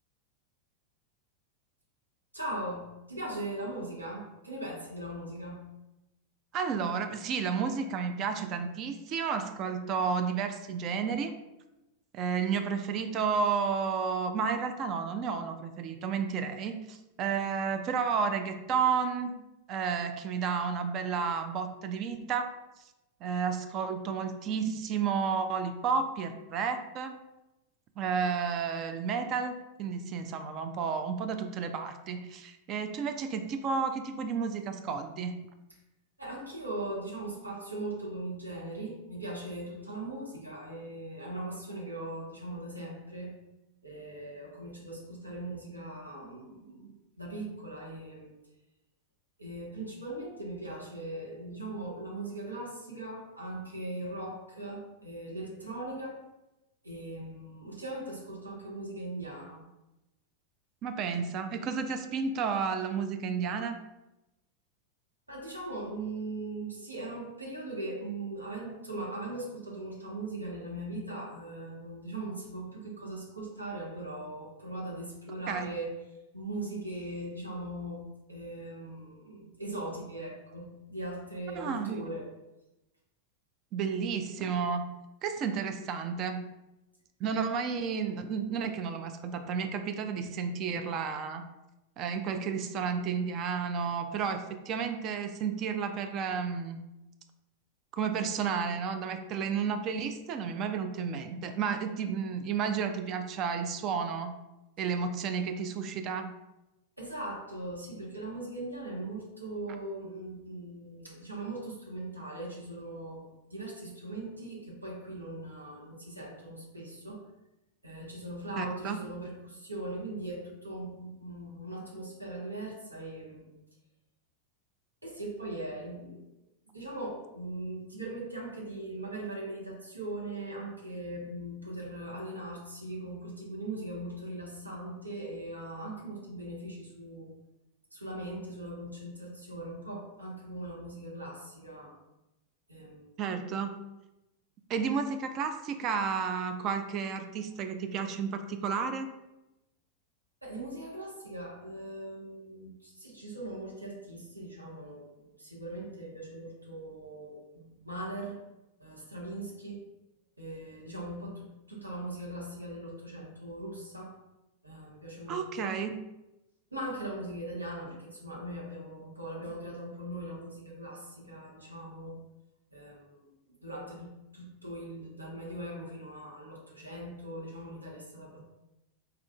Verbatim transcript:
Ciao, ti piace la musica? Che ne pensi della musica? Allora, sì, la musica mi piace tantissimo, ascolto diversi generi. Eh, il mio preferito, ma in realtà no, non ne ho uno preferito, mentirei. Eh, però reggaeton, eh, che mi dà una bella botta di vita. Eh, ascolto moltissimo l'hip hop, il rap, eh, il metal, quindi sì, insomma, va un po', un po' da tutte le parti. E tu invece che tipo, che tipo di musica ascolti? Eh, anch'io, diciamo, spazio molto con i generi, mi piace tutta la musica e è una passione che ho, diciamo, da sempre. Eh, ho cominciato ad ascoltare musica mm, da piccola e, e principalmente mi piace, diciamo, la musica classica, anche il rock, eh, l'elettronica e mm, ultimamente ascolto anche musica indiana. Ma pensa, e cosa ti ha spinto alla musica indiana? Ma diciamo, mh, sì, era un periodo che, mh, aven- insomma, avendo ascoltato molta musica nella mia vita, eh, non, diciamo, non sapevo più che cosa ascoltare, allora ho provato ad Ok, esplorare musiche, diciamo, ehm, esotiche, ecco, di altre ah, culture. bellissimo. Questo è interessante. Non ho mai, non è che non l'ho mai ascoltata, mi è capitato di sentirla eh, in qualche ristorante indiano, però effettivamente sentirla per, ehm, come personale, no? Da metterla in una playlist non mi è mai venuto in mente. Ma ti- mh, immagino ti piaccia il suono e le emozioni che ti suscita. Esatto, sì, perché la musica indiana è molto, mm, mm, diciamo, è molto strumentale, ci sono diversi strumenti che poi qui non, non si sentono spesso. Eh, ci sono flauti, Certo. ci sono percussioni, quindi è tutto un- un- un'atmosfera diversa e, e sì, e poi è, diciamo, mh, ti permette anche di magari fare meditazione, anche mh, poter allenarsi con quel tipo di musica, è molto rilassante e ha anche molti benefici su- sulla mente, sulla concentrazione, un po' anche come la musica classica. Ehm, Certo. E di musica classica qualche artista che ti piace in particolare? Beh, di musica classica, ehm, sì, ci sono molti artisti, diciamo, sicuramente mi piace molto Mahler, eh, Stravinsky, eh, diciamo un po' tut- tutta la musica classica dell'Ottocento russa, eh, mi piace Ok, molto, ma anche la musica italiana, perché insomma noi abbiamo un po', l'abbiamo creata un po' noi la musica classica, diciamo, ehm, durante tut- tutto il, dal Medioevo fino all'Ottocento, diciamo l'Italia è stata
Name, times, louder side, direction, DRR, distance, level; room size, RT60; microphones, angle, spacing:
voice 1, 2.3-5.6 36.2-43.3 43.8-48.3 49.4-56.2 56.8-59.6 65.3-76.0 76.3-82.3 107.0-117.2 117.8-123.5 125.0-126.2 126.7-137.4 137.9-142.0 142.7-143.2 150.4-158.4 158.8-159.8 160.4-164.2 164.6-165.8 166.7-172.2 172.7-178.4, right 1 dB, 85° right, -3 dB, 1.0 m, -40 dB
voice 2, 6.5-11.4 12.1-19.4 19.7-22.5 22.8-22.9 23.2-27.2 28.0-35.5 60.8-63.8 75.5-75.7 81.6-82.0 83.7-84.9 85.2-86.5 87.2-91.5 92.0-96.8 98.0-104.4 104.8-106.3 118.6-119.0 143.2-143.8 144.7-149.1 165.3-166.0, right 6 dB, 35° right, 7 dB, 0.3 m, -32 dB
4.5 x 3.6 x 2.2 m, 0.96 s
figure-of-eight pair, 90°, 0 cm